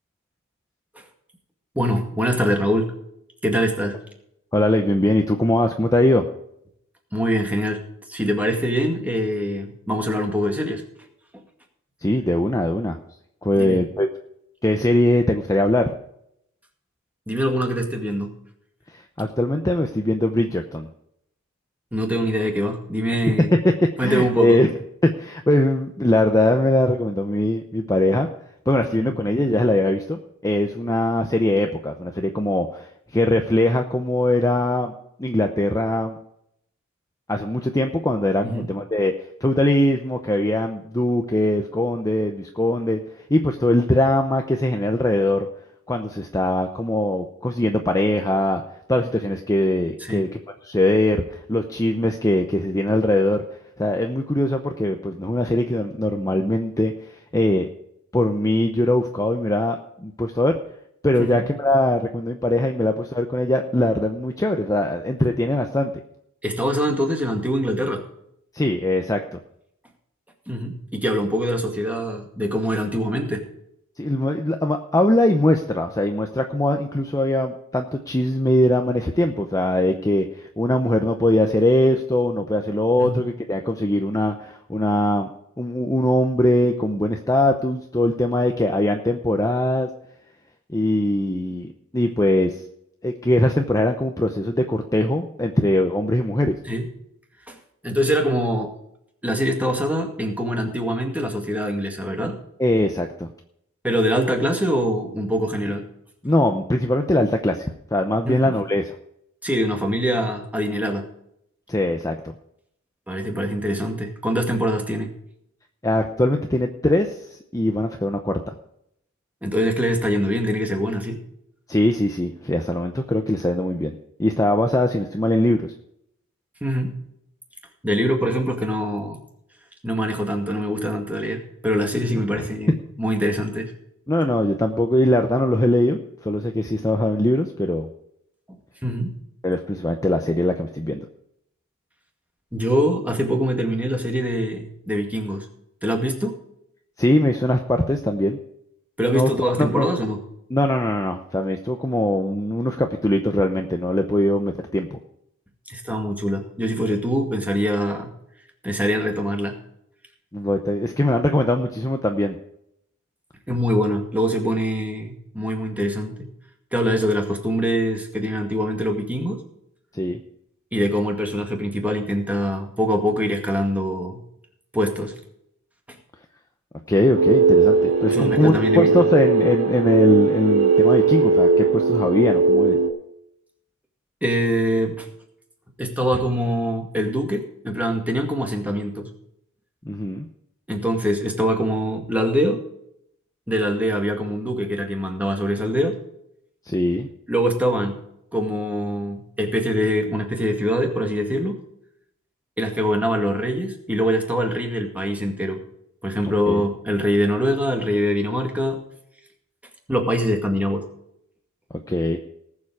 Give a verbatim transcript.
Bueno, buenas tardes, Raúl. ¿Qué tal estás? Hola Alex, bien, bien. ¿Y tú cómo vas? ¿Cómo te ha ido? Muy bien, genial. Si te parece bien, eh, vamos a hablar un poco de series. Sí, de una, de una. Pues, Dime, pues, ¿qué serie te gustaría hablar? dime alguna que te estés viendo. Actualmente me estoy viendo Bridgerton. No tengo ni idea de qué va. Dime, cuéntame un poco. Eh, pues, la verdad me la recomendó mi, mi pareja. Pues me la estoy viendo con ella, ya se la había visto. Es una serie de épocas, una serie como que refleja cómo era Inglaterra hace mucho tiempo, cuando eran como Ujú. temas de feudalismo, que habían duques, condes, viscondes, y pues todo el drama que se genera alrededor cuando se está como consiguiendo pareja, todas las situaciones que, que, que Sí, pueden suceder, los chismes que, que se tienen alrededor. O sea, es muy curiosa porque pues no es una serie que no- normalmente eh, por mí yo la he buscado y me la he puesto a ver. Pero ya que me ujú. la recomendó mi pareja y me la he puesto a ver con ella, la verdad es muy chévere, o sea, entretiene bastante. Está basada entonces en la antigua Inglaterra. Sí, exacto. Ujú. Y que habla un poco de la sociedad, de cómo era antiguamente. Sí, el mu- la- ma- habla y muestra, o sea, y muestra cómo incluso había tanto chisme y drama en ese tiempo, o sea, de que una mujer no podía hacer esto, no podía hacer lo otro, que Ujú. quería conseguir una, una, un, un hombre con buen estatus, todo el tema de que habían temporadas y, y pues eh, que esas temporadas eran como procesos de cortejo entre hombres y mujeres. Sí. Entonces era como... La serie está basada en cómo era antiguamente la sociedad inglesa, ¿verdad? Exacto. ¿Pero de la alta clase o un poco general? No, principalmente la alta clase, o sea, más bien la Ujú. nobleza. Sí, de una familia adinerada. Sí, exacto. Parece, parece interesante. ¿Cuántas temporadas tiene? Actualmente tiene tres y van a sacar una cuarta. Entonces es que le está yendo bien, tiene que ser buena, sí. Sí, sí, sí, sí, hasta el momento creo que le está yendo muy bien. Y está basada, si no estoy mal, en libros. Ujú. De libros, por ejemplo, es que no, no manejo tanto, no me gusta tanto de leer, pero las series sí me parecen muy interesantes. No, no, yo tampoco, y la verdad no los he leído, solo sé que sí está basado en libros, pero, Ujú. pero es principalmente la serie la que me estoy viendo. Yo hace poco me terminé la serie de, de Vikingos. ¿Te la has visto? Sí, me hizo unas partes también. ¿Pero has No, visto todas to- las no, no, temporadas o no? no, no, no, no, no. O sea, me estuvo como un- unos capitulitos realmente, no le he podido meter tiempo. Estaba muy chula. Yo si fuese tú, pensaría, pensaría en retomarla. Es que me lo han recomendado muchísimo también. Es muy buena. Luego se pone muy, muy interesante. Te habla de eso, de las costumbres que tienen antiguamente los vikingos Sí. y de cómo el personaje principal intenta poco a poco ir escalando puestos. Ok, ok, interesante. Pues, Es una ¿cómo, mezcla cómo qué también de... puestos vi- en, en, en el, en el tema vikingo? O sea, ¿qué puestos habían o cómo es? Eh, estaba como el duque, en plan, tenían como asentamientos. Ujú. Entonces estaba como la aldea, de la aldea había como un duque que era quien mandaba sobre esa aldea. Sí, Luego estaban como especie de, una especie de ciudades, por así decirlo, en las que gobernaban los reyes, y luego ya estaba el rey del país entero. Por ok, ejemplo, el rey de Noruega, el rey de Dinamarca, los países escandinavos. ok.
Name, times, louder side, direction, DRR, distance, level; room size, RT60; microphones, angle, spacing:
voice 1, 1.8-2.9 3.4-4.0 7.1-7.8 8.1-10.8 13.5-13.8 17.3-18.3 21.9-23.5 24.0-24.6 29.0-29.2 38.4-38.7 50.0-50.3 61.2-61.4 66.4-68.0 70.5-73.4 83.0-83.2 96.7-96.9 97.5-97.6 97.8-98.7 99.2-102.4 103.8-105.9 108.2-108.5 109.4-111.1 113.1-115.1 119.4-121.2 126.6-127.0 127.8-129.2 129.8-133.7 138.5-139.2 142.5-145.5 145.8-146.4 149.0-150.2 155.7-158.1 158.6-159.6 163.5-166.3 166.7-169.4 170.7-174.2 174.7-175.1 178.1-178.9 184.2-185.1 185.8-189.1 190.7-192.6 193.5-196.0 197.3-198.0 198.3-201.6 202.6-205.6 206.0-208.8 209.9-210.9, equal, 5° right, 2 dB, 2.1 m, -23 dB
voice 2, 4.5-6.2 12.0-13.0 13.4-14.1 14.6-15.9 19.2-20.9 23.3-23.4 23.6-24.7 25.0-28.3 28.7-34.9 35.2-36.2 37.3-39.1 39.4-43.0 43.3-45.5 45.9-48.6 48.9-50.3 50.6-53.4 53.8-57.7 58.1-60.6 61.0-65.9 68.5-69.4 74.0-85.3 85.6-89.9 90.7-92.6 93.0-96.5 102.6-103.3 106.2-108.9 111.7-112.3 115.8-118.5 121.7-123.9 124.2-125.7 132.1-132.8 134.1-137.9 139.4-141.0 147.0-148.4 149.1-149.3 149.6-149.9 150.5-155.0 160.3-162.4 169.9-170.2 176.9-182.8 189.8-190.3 196.7-197.1 206.2-206.6 211.9-212.2, left 1 dB, 15° left, 4 dB, 0.8 m, -21 dB
sound 1, 177.1-182.9, right 4 dB, 75° right, 1.9 m, -18 dB
19.0 x 7.4 x 4.8 m, 0.74 s
head